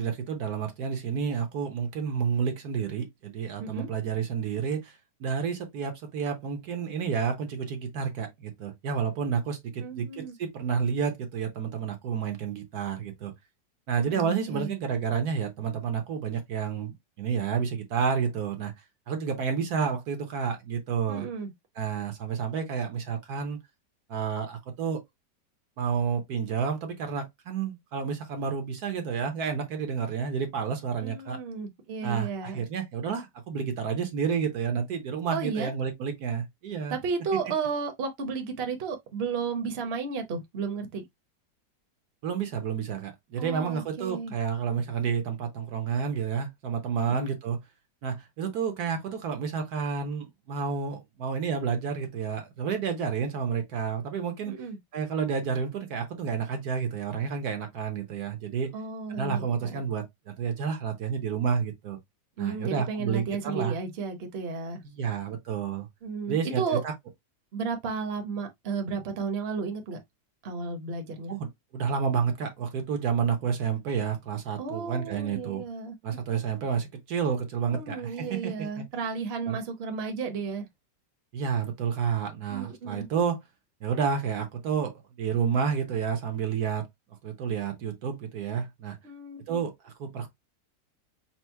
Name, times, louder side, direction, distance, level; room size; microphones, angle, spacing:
voice 1, 0.0-13.3 13.9-18.7 19.1-21.3 21.8-23.6 24.1-25.0 25.8-31.4 32.0-37.0 42.2-47.6 48.0-54.5 54.9-58.7 59.2-62.0 62.4-63.7 65.0-65.9 66.3-66.9 71.3-71.5 71.7-75.6 76.0-78.8 79.5-79.6 81.3-83.4 83.8-84.9 85.2-86.9 87.2-89.0 89.5-90.3, right 6 dB, 65° right, 1.3 m, -30 dB
voice 2, 9.8-10.3 14.0-14.7 21.1-21.5 31.0-32.6 35.3-35.7 36.9-41.0 43.4-44.3 47.2-47.3 54.5-54.8 58.7-59.8 62.4-64.8 66.0-66.8 67.5-70.0 70.4-71.3 74.6-76.2 77.7-80.7 82.5-83.1 89.0-89.6, right 5 dB, 45° right, 0.9 m, -33 dB
4.4 x 2.0 x 4.5 m
omnidirectional pair, 1.9 m